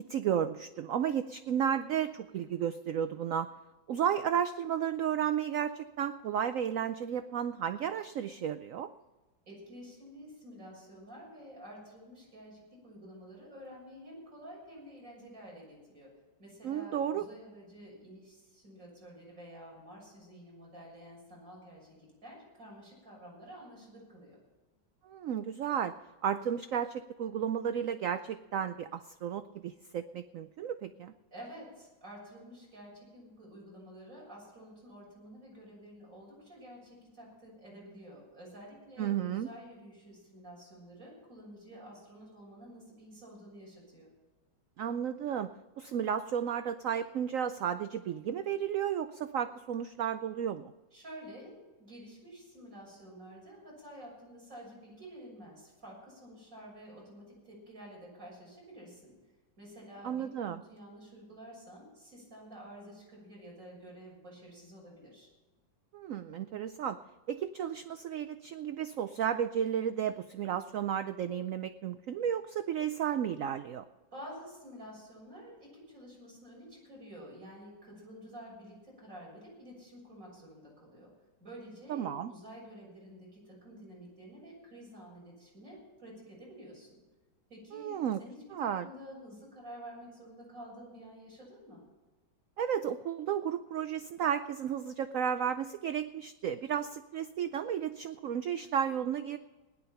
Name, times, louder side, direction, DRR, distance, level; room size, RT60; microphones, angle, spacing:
voice 1, 0.1-3.5 3.9-8.9 16.6-17.3 25.0-25.9 26.2-31.1 39.0-39.5 44.8-45.5 45.8-50.7 60.0-60.6 65.9-67.0 67.3-73.8 81.9-82.3 87.7-88.2 88.5-88.9 92.6-99.4, right 9 dB, 85° right, 11 dB, 0.7 m, -33 dB
voice 2, 9.5-16.1 16.4-24.4 31.3-44.1 50.9-59.2 59.6-65.3 74.1-81.1 81.4-87.0 87.5-91.8, equal, 45° right, -3 dB, 7.2 m, -50 dB
17.5 x 10.5 x 5.7 m, 1.2 s
omnidirectional pair, 2.0 m